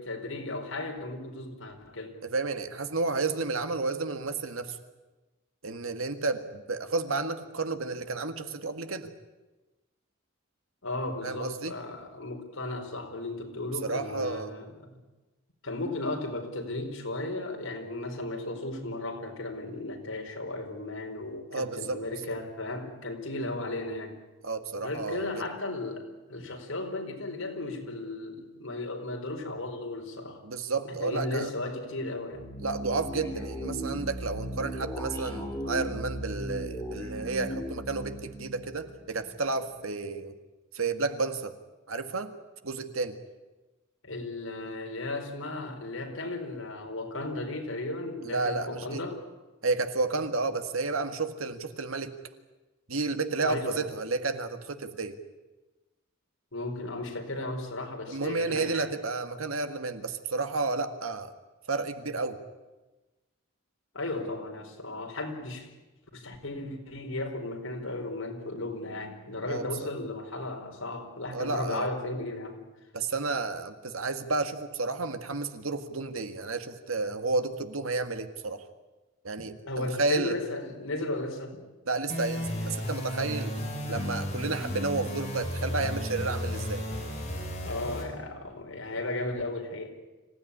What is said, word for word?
تدريج او حاجه كان ممكن تظبط عن كده. فاهم يعني؟ حاسس ان هو هيظلم العمل وهيظلم الممثل نفسه، ان اللي انت ب- غصب عنك تقارنه بين اللي كان عامل شخصيته قبل كده. اه فاهم بالظبط، قصدي؟ آه، مقتنع صح باللي انت بتقوله. كان بصراحه آه، كان ممكن اه تبقى بالتدريج شويه، يعني مثلا ما يخلصوش مره واحده كده من ناتاشا وايرون مان اه وكابتن بالظبط بالظبط. امريكا، فاهم؟ كان تقيل قوي علينا يعني. اه غير بصراحه كده جدا. حتى ال- الشخصيات بقى الجديدة اللي جت مش بال ما, ي... ما يقدروش يعوضوا دول الصراحة. بالظبط اه لا محتاجين لسه ك... وقت كتير أوي يعني. لا ضعاف جدا يعني. مثلا عندك لو هنقارن حتى مثلا ايرون مان بال... باللي هي هيحطوا مكانه بنت جديده كده اللي كانت طالعه في في بلاك بانثر، عارفها في الجزء الثاني. ال- اللي هي اسمها اللي هي بتعمل واكاندا دي تقريبا، اللي هي لا كانت لا في مش دي. واكاندا. هي كانت في واكاندا اه، بس هي بقى مش شفت مش شفت الملك. دي البنت اللي هي انقذتها، أيوه اللي هي كانت هتتخطف دي. ممكن، أه مش فاكرها أوي الصراحة بس المهم يعني هي دي اللي يعني. هتبقى مكان ايرون مان، بس بصراحه لا، فرق كبير قوي. أيوه طبعا يا اسطى، محدش مستحيل يجي ياخد مكانة أيرون مان في قلوبنا يعني. ده الراجل اه ده وصل بصراحه لمرحلة صعبة، الواحد اه كان بيقعد لا يعيط آه، ليه يعني. بس انا بس عايز بقى اشوفه بصراحه، متحمس لدوره في دوم دي يعني. انا شفت هو دكتور دوم هيعمل ايه بصراحه. يعني انت هو الفيلم متخيل؟ لسه نزل ولا لسه؟ لا لسه هينزل، بس انت متخيل لما كلنا حبيناه وهو في دوره؟ طيب تخيل بقى هيعمل شرير عامل ازاي. اه يعني هيبقى جامد أوي الحقيقة.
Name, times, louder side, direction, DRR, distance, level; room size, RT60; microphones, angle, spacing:
voice 1, 0.0-2.1 10.8-15.0 15.6-24.1 24.7-30.4 30.8-32.5 44.0-49.2 53.4-53.8 56.5-58.9 63.9-65.7 66.1-72.6 79.7-81.6 87.6-89.9, left 2 dB, 75° left, 3 dB, 4.5 m, -35 dB
voice 2, 2.2-4.8 5.6-9.1 11.2-11.8 13.8-14.5 21.5-22.0 24.4-25.4 30.4-31.5 32.6-40.3 40.7-41.5 41.9-42.3 42.6-43.2 48.2-49.1 49.6-52.1 52.9-55.2 58.1-61.3 61.7-62.4 69.5-69.9 71.3-71.9 72.9-78.6 79.2-80.4 81.9-83.6 83.9-86.9, right 3 dB, 90° right, 8 dB, 1.8 m, -31 dB
sound 1, 32.3-39.5, equal, 15° left, 3.4 m, -37 dB
sound 2, 82.1-88.0, equal, 35° left, 5.3 m, -33 dB
26.0 x 16.5 x 9.9 m, 1.2 s
head